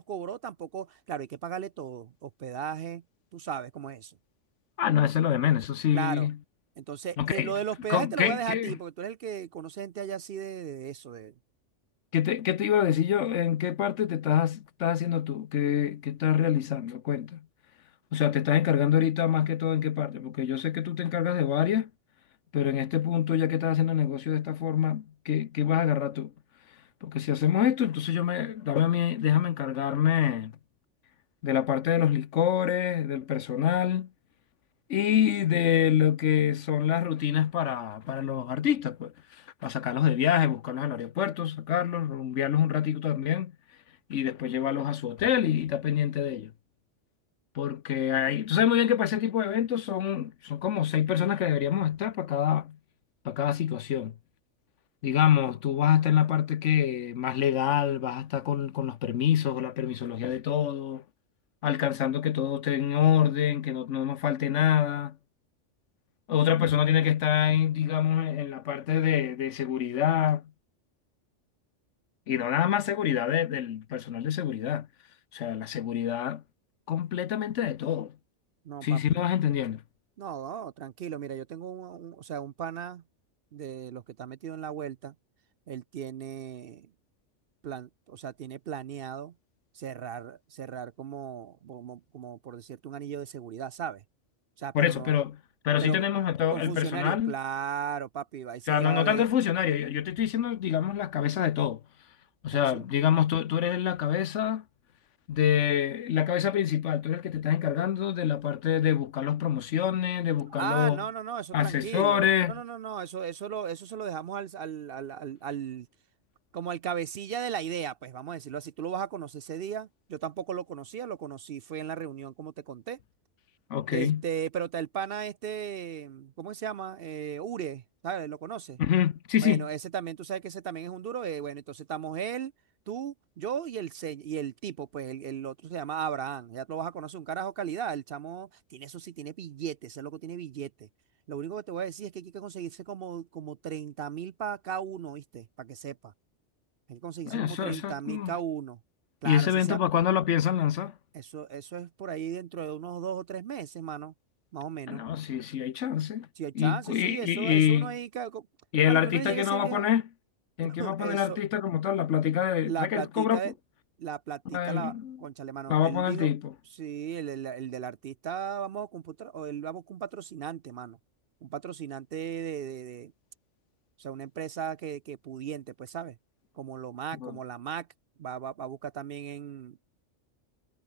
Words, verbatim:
cobró, tampoco, claro, hay que pagarle todo, hospedaje, tú sabes cómo es eso. Ah, no, eso es lo de menos, eso sí. Claro. Entonces, Ok, eh, lo del hospedaje te lo voy a ¿qué, dejar a ti, qué, porque tú eres el que conoce gente allá así de, de eso, de... qué te, qué te iba a decir yo? ¿En qué parte te estás, estás haciendo tú? ¿Qué, qué estás realizando? Cuenta. O sea, te estás encargando ahorita más que todo en qué parte, porque yo sé que tú te encargas de varias, pero en este punto, ya que estás haciendo el negocio de esta forma, ¿qué, qué vas a agarrar tú? Porque si hacemos esto, entonces yo me, dame a mí, déjame encargarme de la parte de los licores, del personal y de lo que son las rutinas para, para los artistas, pues, para sacarlos de viaje, buscarlos al aeropuerto, sacarlos, rumbearlos un ratito también y después llevarlos a su hotel y, y estar pendiente de ellos. Porque ahí, tú sabes muy bien que para ese tipo de eventos son, son como seis personas que deberíamos estar para cada, para cada situación. Digamos, tú vas a estar en la parte que más legal, vas a estar con, con los permisos, con la permisología de todo, alcanzando que todo esté en orden, que no, no nos falte nada. Otra persona tiene que estar, ahí, digamos, en en la parte de, de seguridad, y no nada más seguridad de- del personal de seguridad, o sea, la seguridad completamente de todo. No, Sí, sí me papi. vas entendiendo. No, no, tranquilo, mira, yo tengo un, un- o sea, un pana de los que está metido en la vuelta, él tiene plan, o sea, tiene planeado cerrar, cerrar como, como, como por decirte un anillo de seguridad, ¿sabes? O sea, Por pero eso, no, pero, pero sí pero tenemos a todo con el funcionarios, personal, claro, papi, va y o se sea, no, no tanto el llave, funcionario, yo, yo te estoy diciendo, digamos, las cabezas de todo. O sea, sí, digamos, tú, tú eres la cabeza de la cabeza principal, tú eres el que te estás encargando de la parte de buscar las promociones, de buscar ah, los no, no, no, eso tranquilo. No, asesores. no, no, no, eso, eso lo, eso se lo dejamos al, al, al, al- al- como al cabecilla de la idea, pues vamos a decirlo así. Tú lo vas a conocer ese día. Yo tampoco lo conocía, lo conocí, fue en la reunión, como te conté. Ok. Este, pero está el pana este, ¿cómo se llama? Eh, Ure, ¿sabes? ¿Lo conoces? Ujú, sí, Bueno, sí. ese también, tú sabes que ese también es un duro. Eh, bueno, entonces estamos él, tú, yo y el, se- y el tipo, pues el, el otro se llama Abraham. Ya tú lo vas a conocer, un carajo calidad. El chamo tiene eso sí, tiene billetes, ese loco tiene billetes. Lo único que te voy a decir es que hay que conseguirse como, como treinta mil para cada uno, ¿viste? Para que sepa. Hay que conseguirse como Eso, eso, treinta mil cada mm. uno. ¿Y Claro, ese así evento sea, para cuándo lo piensan lanzar? eso, eso es por ahí dentro de unos dos o tres meses, mano, más o Ah, menos. no, sí, sí hay chance. Si hay ¿Y, cu- chance, sí, y, eso, eso uno y, y, ahí, ca- co- y el mano, que uno le artista llegue que no ese va a día, poner? ¿En qué va a poner el eso, artista como tal? La plática de... la ¿Sabes qué cobra? platica de, fu- la platica, el- la, cónchale, mano, La va a él poner el dijo, tipo. sí, el, el- el del artista, vamos con, putra- o él vamos con un patrocinante, mano, un patrocinante de, de, de- o sea, una empresa que, que pudiente, pues, ¿sabes? Como lo Mac, como la Mac, va, va, va a buscar también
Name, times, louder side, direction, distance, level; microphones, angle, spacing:
voice 1, 0.0-3.0 3.3-4.2 5.9-6.3 6.8-11.3 78.6-79.3 80.2-83.0 83.5-85.1 85.7-86.9 87.6-89.3 89.7-94.0 94.6-95.1 95.8-96.0 96.5-99.3 102.5-102.8 110.5-115.9 116.5-123.0 123.9-128.8 129.4-132.5 132.9-140.9 141.3-146.1 146.9-148.8 149.2-149.8 151.1-154.1 154.5-155.0 156.4-158.5 158.9-159.9 160.6-161.4 162.7-163.5 164.0-166.3 166.7-171.0 171.4-173.1 174.0-176.2 176.6-177.9 178.2-179.8, right 8 dB, 60° right, 0.7 m, -36 dB
voice 2, 4.8-6.4 7.2-7.5 7.9-8.8 12.1-17.4 18.1-21.9 22.5-26.3 27.0-30.5 31.4-34.1 34.9-39.1 39.6-43.5 44.1-46.5 47.6-52.8 53.2-54.1 55.0-61.0 61.6-65.2 66.3-70.5 72.3-74.9 75.3-76.4 76.9-78.1 78.8-79.8 94.7-95.4 95.6-97.3 98.7-101.8 102.4-104.6 105.3-111.0 111.5-112.6 123.7-124.2 128.8-129.7 147.3-148.3 149.2-150.9 154.9-156.3 156.6-157.9 158.7-160.0 160.6-163.4 164.5-165.2 165.7-166.5 177.2-177.4, left 10 dB, 75° left, 1.1 m, -26 dB
omnidirectional pair, 1.2 m